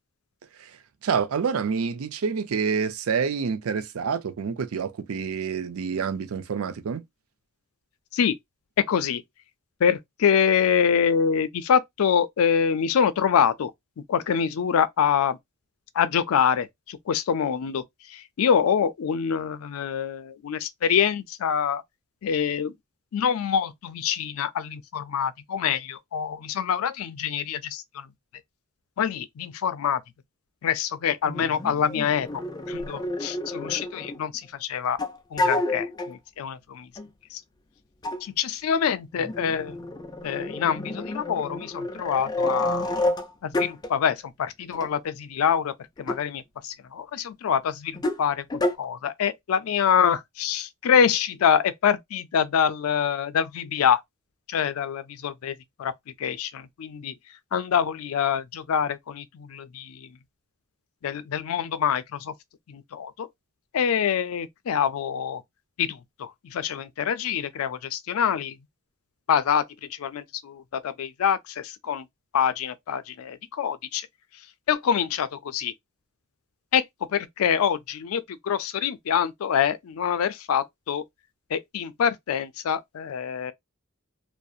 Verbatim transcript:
Ciao, allora mi dicevi che sei interessato, o comunque ti occupi di ambito informatico? Sì, è così, perché di fatto eh, mi sono trovato in qualche misura a, a giocare su questo mondo. Io ho un, eh, un'esperienza eh, non molto vicina all'informatica, o meglio, ho- mi sono laureato in ingegneria gestionale, ma lì di informatica, pressoché almeno alla mia epoca, quando sono uscito io, non si faceva un granché, è un eufemismo questo. Successivamente, eh, eh, in ambito di lavoro, mi sono trovato a, a sviluppare, beh, sono partito con la tesi di laurea perché magari mi appassionavo, mi sono trovato a sviluppare qualcosa e la mia crescita è partita dal, dal V B A, cioè dal Visual Basic for Application, quindi andavo lì a giocare con i tool di- del, del mondo Microsoft in toto e creavo di tutto. Li facevo interagire, creavo gestionali basati principalmente su database access con pagine e pagine di codice e ho cominciato così. Ecco perché oggi il mio più grosso rimpianto è non aver fatto eh, in partenza eh,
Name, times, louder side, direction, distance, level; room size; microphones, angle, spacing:
voice 1, 1.0-7.0, right 6 dB, 90° right, 0.5 m, -27 dB
voice 2, 8.9-9.2 9.8-13.7 14.1-15.4 16.0-17.8 18.1-21.8 22.2-22.7 23.1-28.1 29.0-30.0 30.6-32.4 32.7-34.3 34.6-35.0 35.3-36.9 37.3-37.4 38.2-39.8 40.2-42.9 43.4-48.4 48.8-54.0 54.5-55.5 55.8-55.9 56.2-57.1 57.5-60.1 61.0-62.3 62.7-63.3 63.7-65.4 65.8-68.6 69.3-69.6 70.0-72.0 72.3-74.1 74.7-75.7 76.7-76.8 77.1-81.0 81.5-83.5, left 7 dB, 90° left, 0.4 m, -25 dB
sound 1, 31.3-34.4 35.0-36.1 37.0-37.1 38.0-38.2 39.1-43.9 44.7-44.9 46.0-46.2 47.9-48.2 48.5-48.7, left 2 dB, 20° left, 0.3 m, -29 dB
2.6 x 2.0 x 2.3 m
head